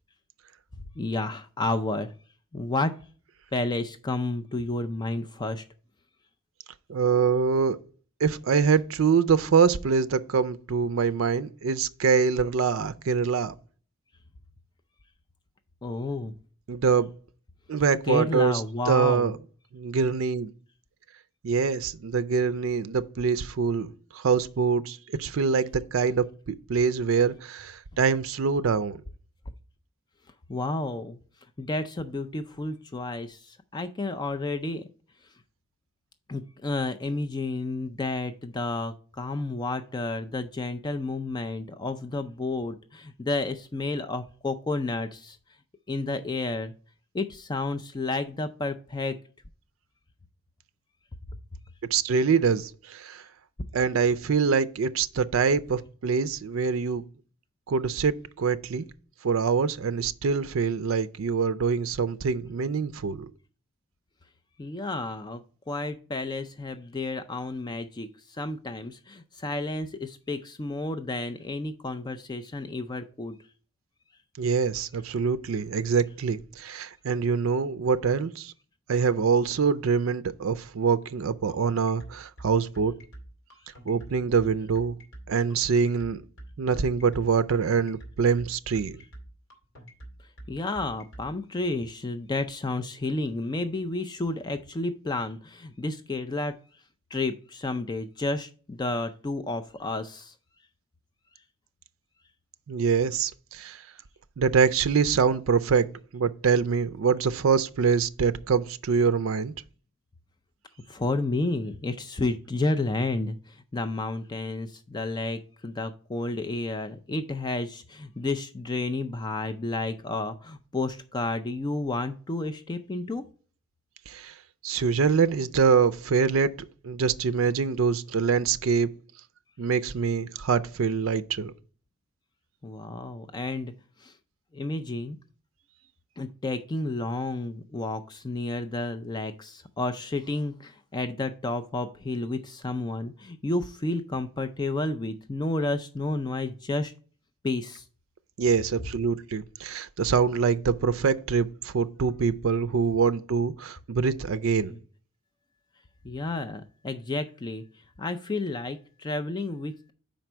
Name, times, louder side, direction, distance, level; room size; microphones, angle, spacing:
voice 1, 1.0-2.1 2.5-2.9 3.5-5.6 15.8-16.3 18.1-19.3 30.5-31.2 31.6-34.8 36.3-45.4 45.9-46.7 47.1-49.2 64.6-65.4 65.7-73.4 90.5-96.6 97.1-100.3 110.9-123.2 132.6-133.7 134.0-134.1 134.5-135.2 136.2-146.9 147.4-147.8 156.0-157.6 158.0-159.9, left 2 dB, 20° left, 0.3 m, -31 dB
voice 2, 6.9-7.8 8.2-13.5 16.7-17.1 17.7-18.6 18.9-19.4 19.7-20.5 21.4-29.0 51.9-53.2 53.7-57.0 57.7-58.9 59.2-63.3 74.4-78.5 78.9-82.9 83.9-85.0 85.3-86.2 86.6-89.0 102.7-103.8 104.4-105.9 106.1-109.5 124.1-124.3 124.6-126.5 126.8-128.9 129.6-131.5 148.4-154.7, right 5 dB, 65° right, 0.4 m, -24 dB
sound 1, 81.5-91.3, right 1 dB, 60° left, 2.0 m, -45 dB
5.2 x 4.5 x 5.9 m
head